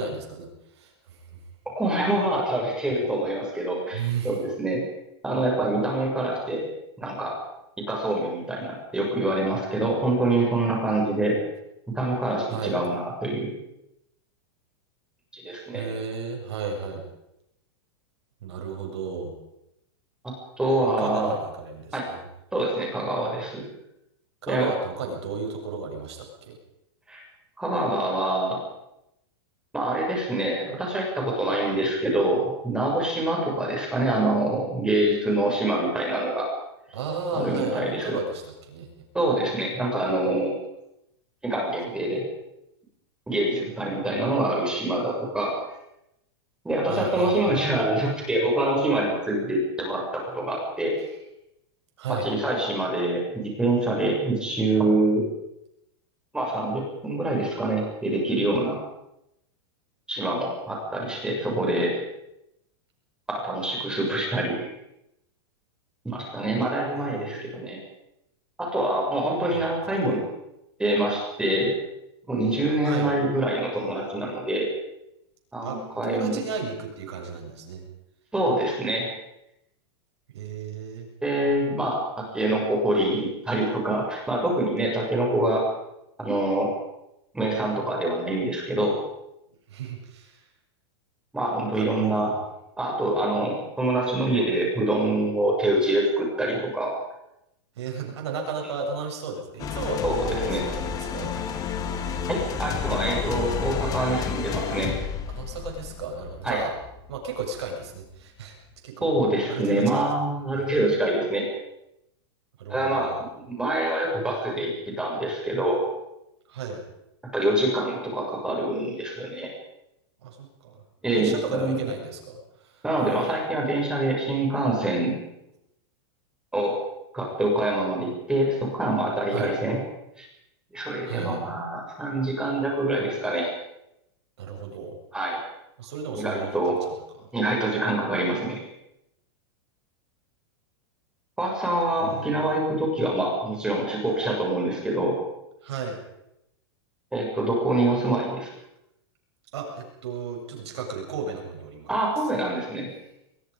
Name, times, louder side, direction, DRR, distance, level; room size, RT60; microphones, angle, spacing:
voice 1, 0.0-1.4 3.9-4.4 12.5-12.8 15.7-17.0 18.4-19.3 20.8-22.2 24.4-26.6 36.9-38.9 46.9-47.8 52.0-52.3 67.0-67.5 69.4-70.0 72.8-73.2 75.6-77.8 80.3-81.1 89.7-90.4 91.7-92.4 97.8-101.3 105.4-106.7 107.1-108.6 108.8-109.2 109.5-110.1 110.6-110.7 112.6-113.2 116.5-116.8 120.2-120.8 121.1-122.8 129.3-129.6 131.0-131.4 134.4-134.9 135.8-136.9 142.0-142.3 145.6-146.0 149.5-151.9, right 4 dB, 75° right, 2 dB, 7.6 m, -33 dB
voice 2, 1.7-4.8 5.2-6.6 7.0-7.4 7.9-11.4 11.9-13.5 15.3-15.9 20.6-21.3 21.9-22.1 22.5-23.6 24.5-24.7 27.1-27.2 27.6-28.6 29.7-36.5 37.3-38.2 39.1-40.5 41.4-42.2 43.3-45.5 46.6-51.0 52.2-55.2 56.3-58.8 60.1-61.9 63.3-64.7 66.0-67.8 68.6-70.2 70.8-71.7 72.3-74.7 75.5-76.4 78.3-79.1 81.2-85.6 86.2-86.7 87.3-89.0 91.3-92.3 92.8-96.9 100.0-100.6 102.3-104.9 106.4-106.6 109.0-111.5 112.7-113.1 113.5-114.7 115.0-115.8 117.3-119.5 121.0-121.8 122.8-125.1 126.5-126.8 127.1-129.8 130.2-130.3 130.7-133.5 135.1-135.4 136.1-136.8 137.3-138.6 141.4-145.2 147.1-148.5 151.9-152.9, right 1 dB, 5° right, -2 dB, 7.1 m, -25 dB
sound 1, 99.6-108.1, left 7 dB, 25° left, 1.9 m, -31 dB
23.5 x 21.5 x 5.4 m, 0.84 s
supercardioid pair, 150°, 14 cm